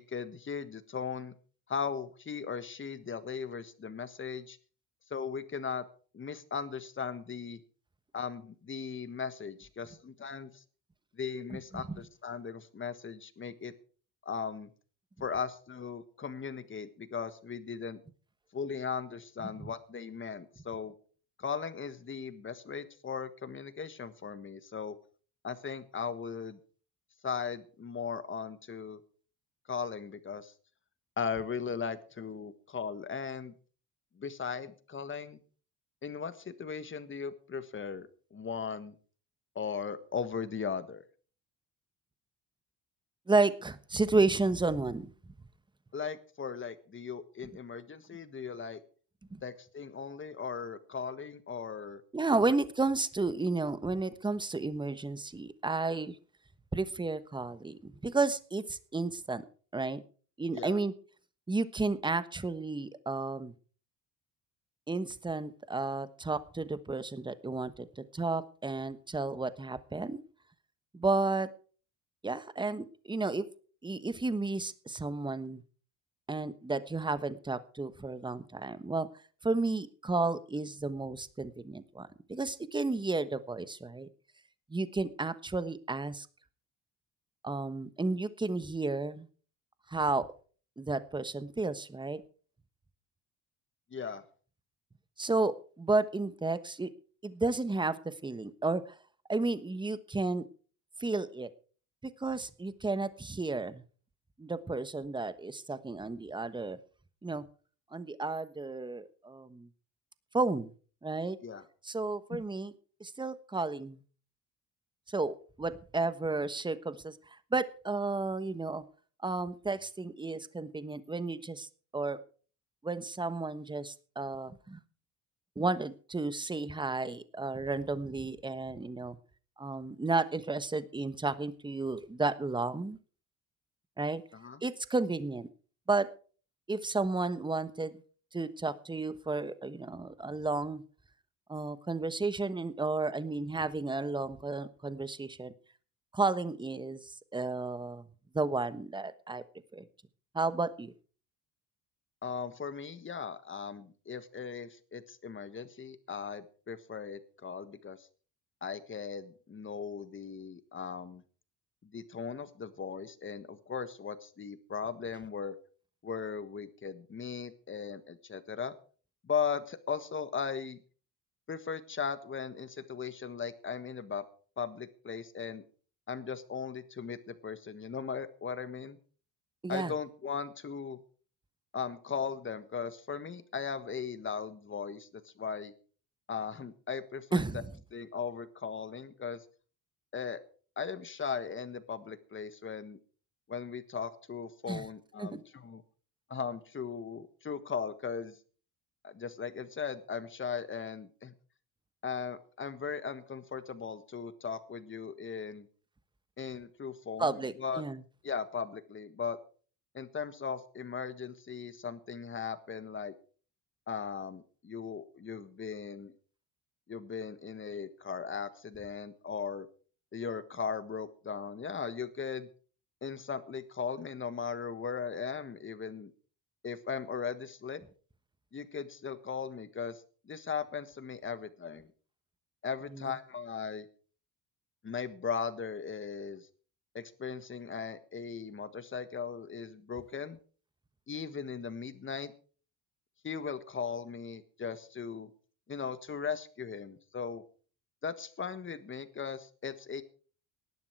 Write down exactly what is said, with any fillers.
could hear the tone, how he or she delivers the message, so we cannot misunderstand the um the message because sometimes the misunderstanding of message make it um for us to communicate because we didn't fully understand what they meant. So calling is the best way for communication for me. So I think I would side more on to calling because I really like to call. And beside calling, in what situation do you prefer one or over the other? Like situations on one. Like for like, do you in emergency, do you like texting only or calling or Yeah, when it comes to, you know, when it comes to emergency, I prefer calling because it's instant, right? In I yeah, mean, you can actually um instant uh talk to the person that you wanted to talk and tell what happened. But yeah, and you know, if if you miss someone and that you haven't talked to for a long time. Well, for me, call is the most convenient one because you can hear the voice, right? You can actually ask, um, and you can hear how that person feels, right? yeah, So, but in text, it, it doesn't have the feeling, or I mean, you can feel it because you cannot hear the person that is talking on the other, you know, on the other um, phone, right? yeah. So for me, it's still calling. So whatever circumstance, but uh, you know, um, texting is convenient when you just or when someone just uh wanted to say hi uh, randomly and you know um, not interested in talking to you that long, right? Uh-huh. It's convenient. But if someone wanted to talk to you for uh, you know a long uh, conversation in, or I mean having a long con- conversation, calling is uh, the one that I prefer to. How about you? Um, for me, yeah. Um, if if it's emergency, I prefer it called because I can know the um the tone of the voice and of course what's the problem where where we could meet and et cetera. But also I prefer chat when in situation like I'm in a bu- public place and I'm just only to meet the person. You know my what I mean? I Yeah. don't want to um call them because for me I have a loud voice. That's why um I prefer texting over calling because uh, I am shy in the public place when when we talk through phone um through um through through call because just like I've said I'm shy and uh, I'm very uncomfortable to talk with you in in through phone, Public. but Yeah. yeah, publicly. But in terms of emergency, something happened like um you you've been you've been in a car accident or your car broke down. Yeah, you could instantly call me no matter where I am, even if I'm already asleep. You could still call me because this happens to me every time. Every time Mm. my my brother is experiencing a, a motorcycle is broken, even in the midnight, he will call me just to, you know, to rescue him. So that's fine with me because it's a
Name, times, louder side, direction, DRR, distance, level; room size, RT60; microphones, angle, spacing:
voice 1, 0.0-1.3 1.7-4.6 5.1-5.8 6.1-7.6 8.1-10.6 11.1-13.7 14.2-14.7 15.2-18.0 18.5-20.9 21.4-25.0 25.4-26.6 27.2-29.0 29.7-30.5 31.2-33.5 34.1-35.4 36.0-38.9 39.5-41.0 45.9-48.8 49.4-52.0 60.5-60.8 93.9-94.2 111.4-111.6 112.3-112.4 134.3-134.6 152.2-158.1 158.6-161.2 161.8-165.6 166.0-168.7 169.2-170.8 171.5-174.2 174.6-175.6 176.1-179.0 179.7-181.0 181.7-185.7 186.3-187.4 187.9-189.4 190.1-190.4 190.8-193.0 193.5-195.8 196.3-198.4 199.0-201.3 202.0-205.7 206.4-207.8 208.2-209.4 209.9-213.1 213.9-216.1 216.9-219.7 220.1-222.5 223.0-226.1 226.6-227.8 228.5-231.9 232.6-233.9 234.8-236.5 236.9-240.4 241.1-242.3 243.2-245.3 245.7-247.4 248.0-250.0, left 6 dB, 30° left, 12 dB, 1.6 m, -38 dB
voice 2, 11.5-12.0 19.6-19.7 43.3-45.1 49.3-49.4 52.1-56.2 56.7-59.4 59.7-60.0 60.4-60.9 61.5-63.5 64.9-70.2 70.9-71.5 72.2-73.4 73.8-75.6 76.3-79.1 79.4-84.1 84.7-86.3 87.4-89.3 89.9-90.3 90.8-92.2 95.2-96.9 97.2-99.0 99.3-100.4 101.0-101.5 102.0-103.8 104.4-106.8 107.2-107.4 107.9-109.7 110.3-110.7 111.0-111.4 111.8-112.7 113.0-114.0 115.1-118.8 119.2-122.2 122.8-124.8 125.6-129.2 129.6-133.0 134.0-134.2 134.6-135.5 135.9-136.1 136.7-138.0 138.3-140.8 141.5-145.5 146.1-148.0 148.3-149.4 149.7-149.8 150.3-150.9 179.6-179.9 187.3-187.7 194.7-194.8 195.2-195.4 207.2-208.0 232.9-233.1, right 3 dB, 10° right, 13 dB, 1.2 m, -32 dB
18.0 x 12.0 x 4.7 m, 0.41 s
cardioid pair, 120°, 38 cm